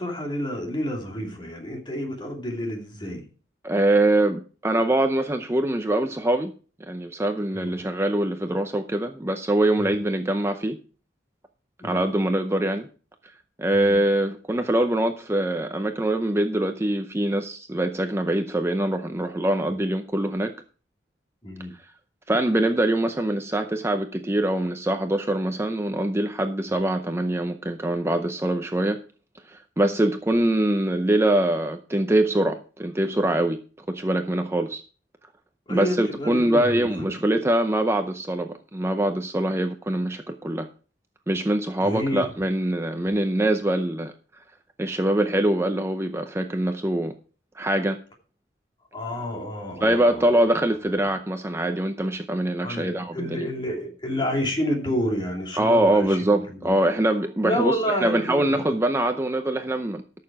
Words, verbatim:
بصراحة ليلة ليلة ظريفة، يعني أنت إيه بتقضّي الليلة دي إزاي؟ آآ أنا باقعد مثلًا شهور مش باقابل صحابي، يعني بسبب إن اللي إمم، شغّال واللي في دراسة وكده، بس هو يوم العيد إمم، بنتجمّع فيه على قد إمم، ما نقدر يعني. إمم، آآ كُنّا في الأول بنقعد في أماكن قريبة من البيت، دلوقتي في ناس بقت ساكنة بعيد، فبقينا نروح نروح لها نقضّي اليوم كُلّه هناك. إمم، فبنبدأ اليوم مثلًا من الساعة تسعة بالكتير أو من الساعة حداشر مثلًا ونقضّيه لحد سبعة، تمانية ممكن كمان بعد الصلاة بشوية. بس بتكون الليلة بتنتهي بسرعة، بتنتهي بسرعة أوي، ما تاخدش بالك منها خالص. هي بس بتبقى بتكون بقى إيه ليلة مشكلتها ما بعد الصلاة بقى، ما بعد الصلاة هي بتكون المشاكل كلها، مش من صحابك لأ، هي من من الناس بقى ال الشباب الحلو بقى اللي هو بيبقى فاكر نفسه حاجة. آه، آه، تلاقي بقى آه، الطلقة آه، دخلت في دراعك مثلا عادي وانت ماشي في أمان الله، مالكش أي ال دعوة ال بالدنيا. ال اللي عايشين الدور، يعني الشباب اللي اه اه عايشين بالظبط الدور. اه احنا ب... لا بص احنا والله بنحاول ناخد بالنا على قد ما نقدر، احنا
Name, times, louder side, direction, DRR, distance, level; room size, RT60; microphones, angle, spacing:
voice 1, 0.0-3.2 7.5-7.7 9.8-9.9 11.8-12.0 13.7-14.0 21.4-21.7 35.7-37.1 41.8-42.3 43.1-43.2 48.9-50.5 51.0-51.1 52.6-56.7 57.4-58.7, equal, 30° left, 1 dB, 2.7 m, -29 dB
voice 2, 3.6-6.5 6.9-10.8 11.8-12.9 13.6-20.5 22.3-29.0 29.5-33.6 33.9-34.8 35.7-40.7 41.3-44.1 44.8-47.1 47.5-48.0 49.8-53.5 55.6-60.0, right 1 dB, 15° right, 7 dB, 0.6 m, -23 dB
13.0 x 6.7 x 4.7 m, 0.38 s
head